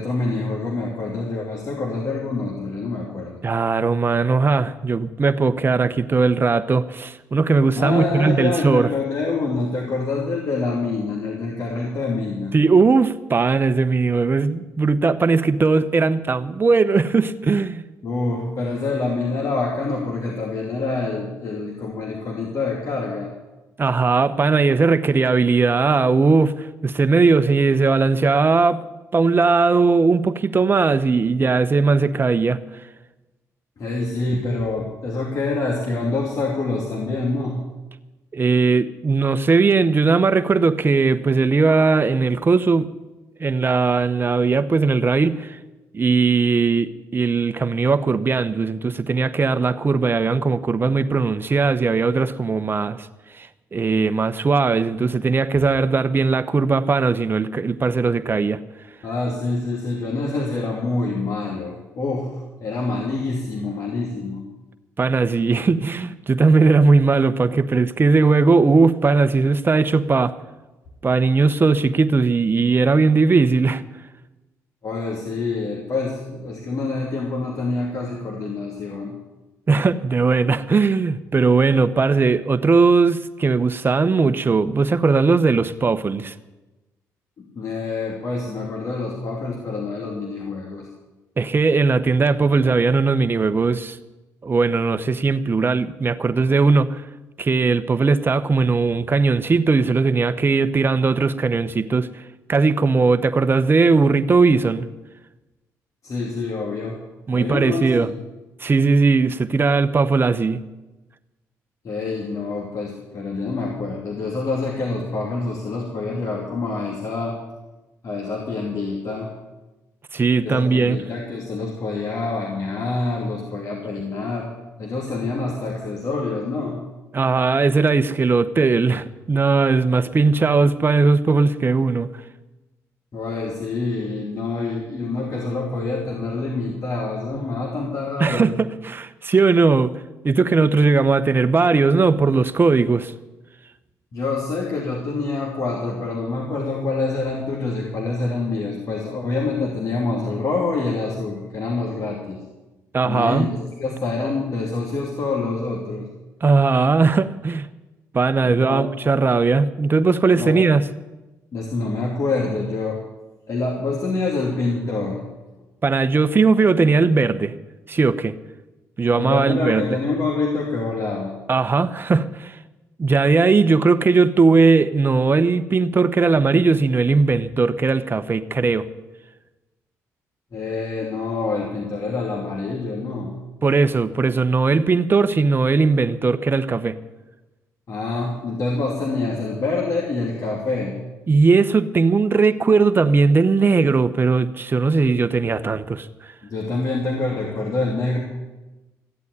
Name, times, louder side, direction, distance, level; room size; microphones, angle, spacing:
voice 1, 0.0-3.4 7.7-12.5 18.0-23.3 33.8-37.6 59.0-64.5 74.8-79.2 87.4-90.9 106.0-107.0 107.3-108.2 111.8-117.4 118.0-119.3 120.4-124.5 124.8-126.8 133.1-138.5 144.1-152.4 153.0-156.1 158.4-158.8 160.3-160.6 161.5-163.0 163.5-165.2 169.1-171.3 180.5-183.4 187.9-191.0 196.4-198.2, left 3 dB, 55° left, 2.8 m, -26 dB
voice 2, 3.4-8.9 12.5-17.8 23.8-28.8 29.1-32.6 38.3-42.9 43.4-45.6 45.9-53.1 53.4-58.6 65.0-70.3 71.0-73.8 79.7-86.3 91.4-94.0 94.4-97.0 97.4-102.1 102.5-104.9 107.3-108.1 108.6-110.6 120.1-121.0 127.1-132.1 138.2-139.9 140.2-143.1 152.9-153.5 156.4-157.7 158.1-160.8 165.8-167.5 167.9-168.3 169.0-169.9 171.5-172.6 173.0-178.9 183.6-187.0 191.3-196.1, right 4 dB, 35° right, 1.0 m, -18 dB
15.0 x 8.3 x 9.6 m
supercardioid pair, 65°, 7 cm